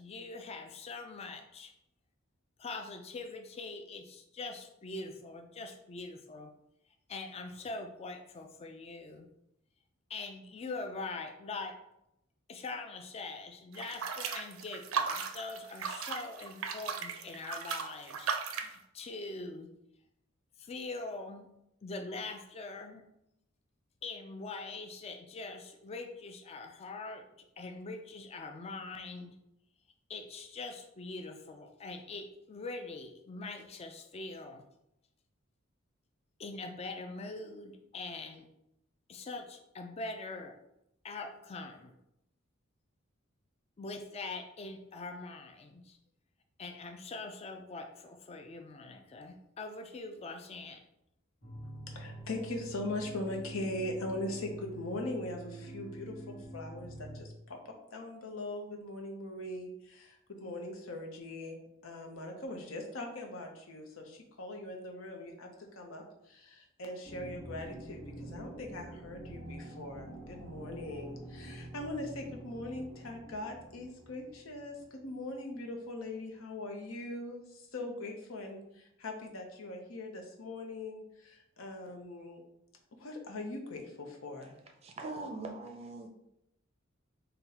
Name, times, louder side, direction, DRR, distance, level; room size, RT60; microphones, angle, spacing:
voice 1, 0.0-1.7 2.6-6.5 7.1-9.3 10.1-11.8 12.5-19.7 20.6-21.5 21.8-23.0 24.0-29.4 30.1-34.6 36.4-38.5 39.1-40.5 41.0-41.9 43.8-46.0 46.6-50.8, left 3 dB, 30° left, 5 dB, 0.4 m, -43 dB
sound 1, 13.7-18.8, right 6 dB, 85° right, 0.5 m, -36 dB
sound 2, 51.4-57.2, right 2 dB, 60° left, 1.3 m, -46 dB
voice 2, 51.9-61.6 61.8-82.5 83.0-84.5, left 2 dB, 90° left, 2 dB, 0.7 m, -41 dB
sound 3, 67.0-75.6, right 1 dB, 15° left, 1.3 m, -47 dB
voice 3, 84.8-86.1, right 2 dB, 30° right, 4 dB, 0.5 m, -41 dB
3.9 x 2.2 x 4.1 m, 0.82 s
head